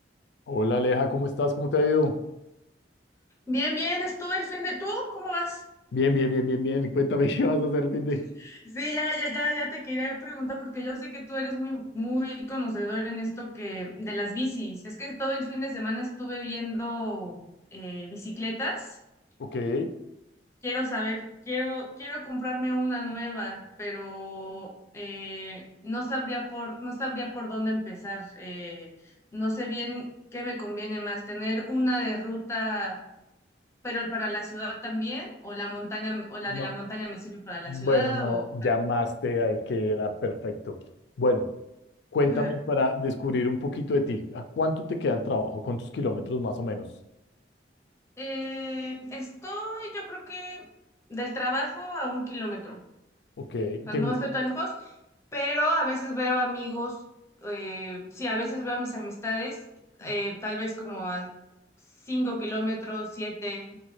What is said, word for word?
Hola Aleja, ¿cómo estás? ¿Cómo te ha ido? Bien, bien, estuve el fin de tú, ¿cómo vas? Bien, bien, bien, bien, bien. Cuéntame qué vas a hacer el fin de... Sí, ya, ya, ya, ya te quería preguntar porque yo sé que tú eres muy, muy conocedor en esto que de las bicis. Es que todo el fin de semana estuve viendo eh, bicicletas. Ok. Quiero saber, quiero, quiero comprarme una nueva, pero eh, no sabría por, no sabría por dónde empezar. Eh, no sé bien qué me conviene más, tener una de ruta pero para la ciudad también, o la montaña, o la de la No. montaña me sirve para la Bueno, ciudad, o no, llamaste al que era perfecto. Bueno, cuéntame ajá. para descubrir un poquito de ti. ¿A cuánto te queda el trabajo? ¿Cuántos kilómetros más o menos? Eh, estoy, yo creo que del trabajo a un kilómetro. Ok. O sea, no ¿Tienes... estoy tan lejos, pero a veces veo amigos, eh, sí, a veces veo a mis amistades, eh, tal vez como a cinco kilómetros, siete.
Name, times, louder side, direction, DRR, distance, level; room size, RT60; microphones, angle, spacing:
voice 1, 0.5-2.2 5.9-8.2 19.4-19.9 36.5-36.7 37.7-40.8 41.2-41.5 42.1-46.9 53.4-54.1 60.0-60.1, left 2 dB, 70° left, 6 dB, 0.4 m, -26 dB
voice 2, 3.5-5.6 8.4-17.4 17.7-19.0 20.6-28.9 29.3-33.0 33.8-38.5 42.3-42.5 48.2-50.7 51.1-52.8 53.9-54.9 55.3-57.0 57.4-59.6 60.0-61.3 62.1-63.8, equal, 15° left, -2 dB, 0.6 m, -32 dB
3.0 x 2.2 x 3.1 m, 0.89 s
head